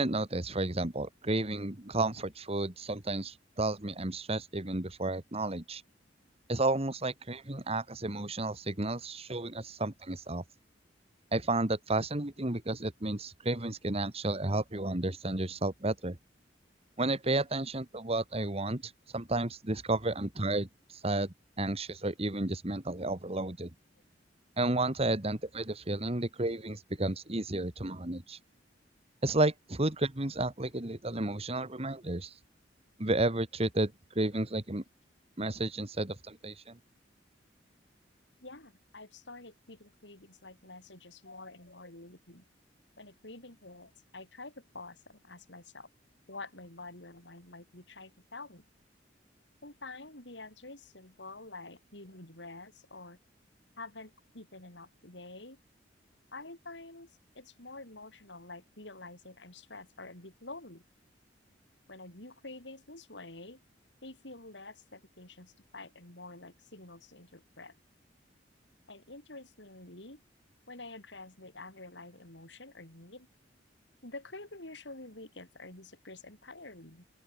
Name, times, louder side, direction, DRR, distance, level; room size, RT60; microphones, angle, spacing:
voice 1, 0.0-5.8 6.5-10.4 11.3-16.2 17.0-20.7 21.0-23.7 24.6-28.4 29.2-32.3 33.0-34.8 35.4-36.8, right 2 dB, 35° right, 2.0 m, -32 dB
voice 2, 38.4-42.4 43.0-45.9 46.3-48.7 49.6-53.2 53.8-55.6 56.3-57.1 57.3-60.8 61.9-63.6 64.0-67.8 68.9-70.2 70.7-73.3 74.0-77.0, left 2 dB, 70° left, 6.3 m, -48 dB
open air
head